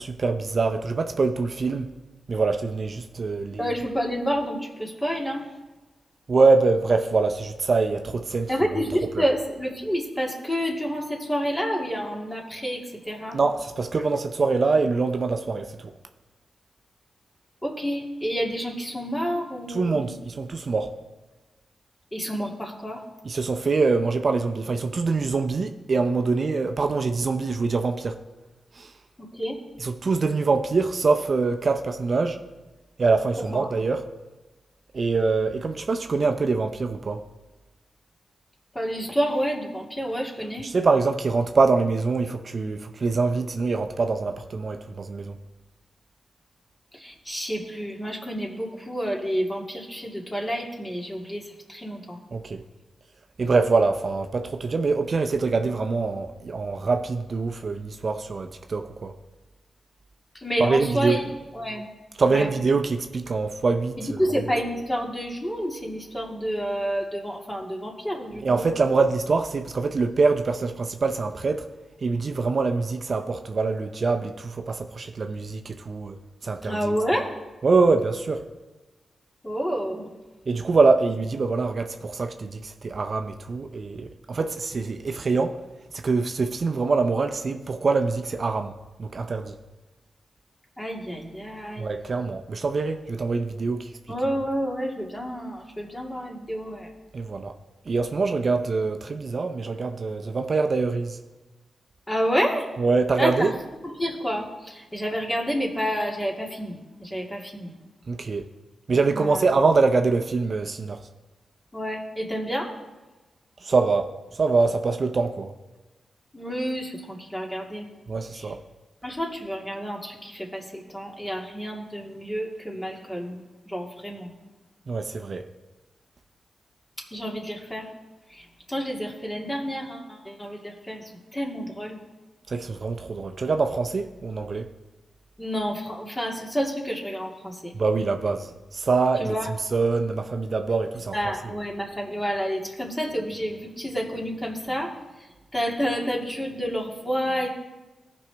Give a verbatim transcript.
super bizarre et tout. Je vais pas te spoil tout le film, mais voilà, je t'ai donné juste euh, Euh, je les. veux pas aller le voir, donc tu peux spoil, hein. Ouais, bah, bref, voilà, c'est juste ça. Il y a trop de scènes qui En fait, font c'est trop juste, peur. euh, c'est- le film, il se passe que durant cette soirée-là, où il y a un après, et cetera. Non, ça se passe que pendant cette soirée-là et le lendemain de la soirée, c'est tout. Ok. Et il y a des gens qui sont morts Tout le ou... monde, ils sont tous morts. Et ils sont morts par quoi? Ils se sont fait euh, manger par les zombies. Enfin, ils sont tous devenus zombies et à un moment donné. euh, Pardon, j'ai dit zombies, je voulais dire vampires. Ok. Ils sont tous devenus vampires, sauf euh, quatre personnages. Et à la fin, ils sont morts D'accord. d'ailleurs. Et, euh, et comme tu sais pas si tu connais un peu les vampires ou pas. Enfin, l'histoire, ouais, de vampires, ouais, je Tu connais. sais par exemple qu'ils rentrent pas dans les maisons, il faut que tu, faut que tu les invites, sinon ils rentrent pas dans un appartement et tout, dans une maison. Je sais plus. Moi, je connais beaucoup euh, les vampires, tu sais, de Twilight, mais j'ai oublié, ça fait très longtemps. Ok. Et bref, voilà, enfin, pas trop te dire, mais au pire, essaye de regarder vraiment en, en rapide de ouf euh, une histoire sur euh, TikTok ou quoi. Je Mais en t'enverrai une soi, vidéo. il- ouais. Je t'enverrai une Ouais. vidéo qui explique en fois Mais huit du coup, en c'est pas une histoire de June, c'est une histoire de, euh, de, van- enfin, de vampire, du Et en coup. fait, la morale de l'histoire, c'est parce qu'en fait, le père du personnage principal, c'est un prêtre, et il lui dit vraiment la musique, ça apporte voilà, le diable et tout, faut pas s'approcher de la musique et tout, euh, c'est Ah interdit, ouais? et cetera. Ouais, ouais, ouais, bien sûr. Oh. Et du coup, voilà, et il lui dit, bah voilà, regarde, c'est pour ça que je t'ai dit que c'était haram et tout. Et en fait, c'est c'est effrayant, c'est que ce film, vraiment, la morale, c'est pourquoi la musique, c'est haram, donc interdit. Aïe, aïe, aïe. Ouais, clairement. Mais je t'enverrai, je vais t'envoyer une vidéo qui Ouais, explique. euh, ouais, ouais, je veux bien, je veux bien voir la vidéo, ouais. Et voilà. Et en ce moment, je regarde, euh, très bizarre, mais je regarde euh, The Vampire Diaries. Ah ouais? Ouais, t'as Ah, c'est regardé? un truc vampire, quoi. Et j'avais regardé, mais pas, j'avais pas fini. J'avais pas fini. Ok. Mais j'avais commencé Ouais. avant d'aller regarder le film euh, Sinners. Ouais. Et t'aimes bien? Ça va, ça va, ça passe le temps, quoi. Oui, c'est tranquille à regarder. Ouais, c'est ça. Franchement, tu veux regarder un truc qui fait passer le temps, et y a rien de mieux que Malcolm. Genre vraiment. Ouais, c'est vrai. J'ai envie de les refaire. Pourtant, je les ai refaits l'année dernière, hein. Et j'ai envie de les refaire, ils sont tellement drôles. C'est vrai qu'ils sont vraiment trop drôles. Tu regardes en français ou en anglais? Non, fran- enfin, c'est le seul truc que je regarde en français. Bah oui, la base. Ça, Tu les vois? Simpsons, Ma famille d'abord et tout, c'est en Ah, français. ouais, ma famille, voilà, les trucs comme ça, t'es obligé, vu que tu les as connus comme ça, t'as, t'as l'habitude de leur voix,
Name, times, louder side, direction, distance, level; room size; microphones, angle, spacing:
voice 1, 0.0-1.9 2.3-3.7 6.3-8.5 9.2-9.3 13.3-15.9 19.7-21.0 23.2-28.2 28.8-28.9 29.8-32.4 33.0-34.0 34.9-37.2 40.6-45.4 52.3-52.6 53.4-59.1 60.6-61.2 62.2-64.2 68.4-71.7 72.0-76.2 76.4-76.9 77.6-78.5 80.5-85.6 85.9-88.7 89.0-89.6 91.8-93.9 97.1-97.5 97.9-101.2 102.8-103.5 108.1-108.4 108.9-111.0 113.6-115.5 118.1-118.6 124.9-125.5 132.5-134.7 137.7-141.2, right 4 dB, 55° right, 0.6 m, -24 dB
voice 2, 3.6-5.5 8.5-13.4 17.6-20.1 22.1-23.0 29.2-29.6 33.5-33.7 38.7-40.7 46.9-52.2 60.3-61.9 62.3-62.5 64.1-68.7 76.6-77.3 79.4-80.1 90.8-91.9 94.1-96.9 102.1-102.7 103.2-103.5 103.8-107.7 109.1-109.4 111.7-112.7 116.3-117.9 118.3-118.5 119.0-123.4 123.7-124.3 127.1-127.9 128.3-132.0 135.4-137.7 139.2-139.5 141.1-147.5, equal, 20° left, 2.3 m, -29 dB
15.0 x 5.2 x 3.4 m
cardioid pair, 55°, 0 cm